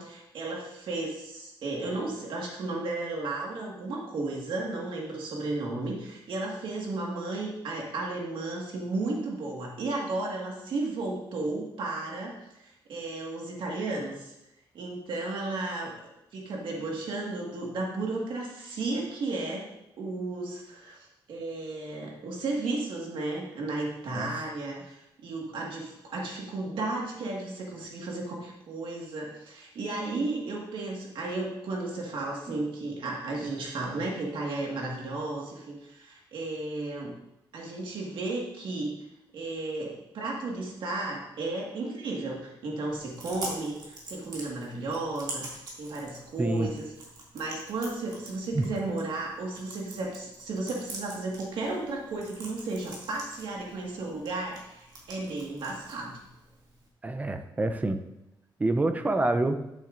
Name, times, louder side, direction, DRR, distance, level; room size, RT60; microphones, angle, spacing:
voice 1, 0.0-14.3 14.7-15.9 16.3-19.7 20.0-37.1 37.5-38.9 39.3-46.8 47.3-56.2, right 2 dB, 80° right, -1 dB, 1.8 m, -34 dB
voice 2, 29.9-30.3 32.5-32.6 46.4-46.7 48.5-48.7 57.0-58.0 58.6-59.6, right 2 dB, 20° right, 8 dB, 0.6 m, -27 dB
Chewing mastication, 42.9-56.9, right 2 dB, 55° right, 2.5 m, -45 dB
10.5 x 8.7 x 2.6 m, 0.88 s
wide cardioid pair, 155°, 8 cm